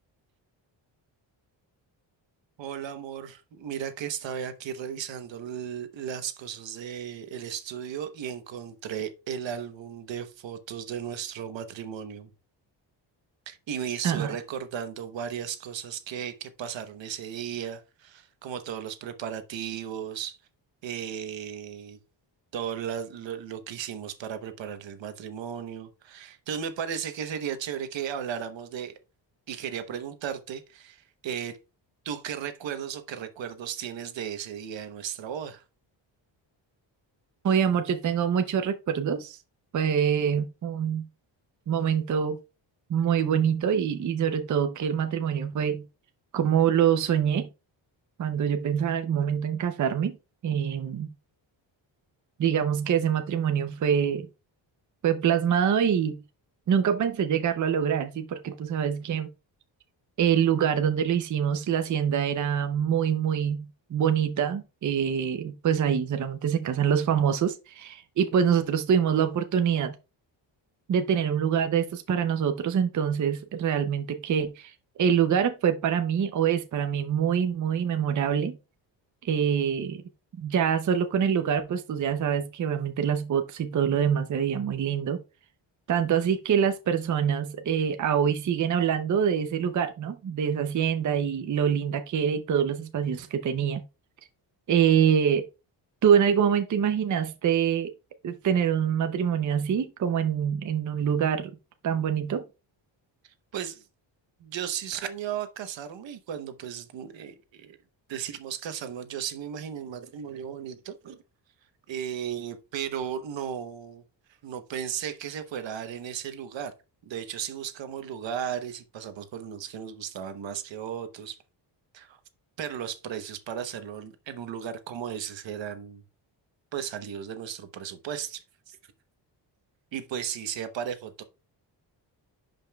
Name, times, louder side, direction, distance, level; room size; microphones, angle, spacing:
voice 1, 2.6-12.3 13.5-20.4 20.8-22.0 22.5-29.0 29.5-31.6 32.0-35.6 103.5-103.8 104.4-107.8 108.1-111.2 111.9-114.0 114.4-116.7 117.1-121.4 121.9-122.2 122.6-126.0 126.7-128.4 128.7-128.8 129.9-131.2, right 9 dB, 70° right, 1.0 m, -35 dB
voice 2, 37.4-39.4 39.7-41.1 41.7-42.4 42.9-45.8 46.3-47.5 48.2-50.2 50.4-51.1 52.4-54.3 55.0-56.2 56.7-59.3 60.2-69.9 70.9-78.6 79.2-80.0 80.4-85.2 85.9-93.8 94.7-95.4 96.0-97.9 98.2-101.5 101.8-102.4, right 8 dB, 40° right, 0.7 m, -25 dB
11.0 x 5.3 x 2.3 m
wide cardioid pair, 160°, 46 cm